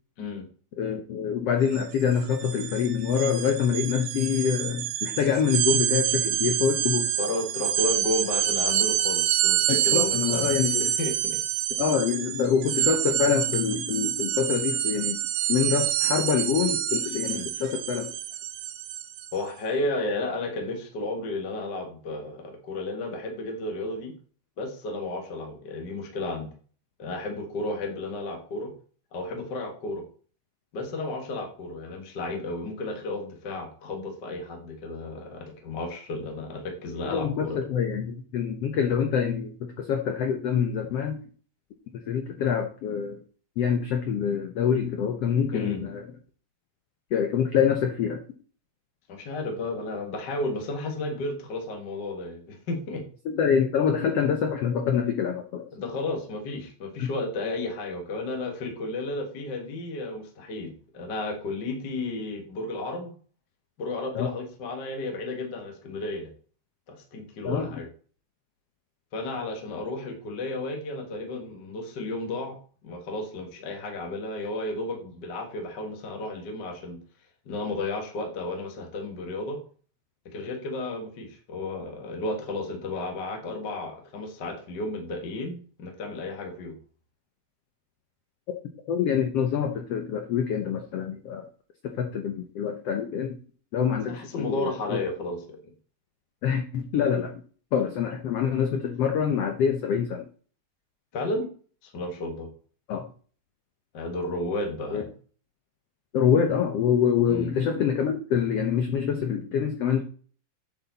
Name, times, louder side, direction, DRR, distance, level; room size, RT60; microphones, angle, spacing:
voice 1, 0.2-0.5 7.2-11.4 17.2-17.5 19.3-24.1 24.6-26.5 27.0-28.7 29.1-30.0 30.7-37.7 45.5-45.8 49.1-53.0 55.7-63.1 63.8-66.3 66.9-67.9 69.1-72.6 72.8-77.0 77.4-79.6 80.2-86.7 94.1-95.4 95.6-95.7 101.1-101.5 101.8-102.5 103.9-105.1 107.3-107.5, left 2 dB, 45° left, 4 dB, 1.5 m, -33 dB
voice 2, 0.8-7.1 9.9-10.9 11.8-15.2 15.5-18.1 37.0-41.2 42.1-43.2 43.6-46.0 47.1-48.2 53.2-55.6 57.0-57.1 64.1-64.3 67.4-67.7 88.9-91.4 91.8-93.4 93.7-95.0 96.4-97.4 97.7-100.2 102.9-103.0 104.9-105.0 106.1-110.0, left 7 dB, 85° left, 5 dB, 1.3 m, -25 dB
sound 1, 1.7-1.8 2.1-19.4, right 11 dB, 85° right, 2.6 m, -27 dB
8.5 x 7.2 x 4.1 m, 0.42 s
omnidirectional pair, 4.2 m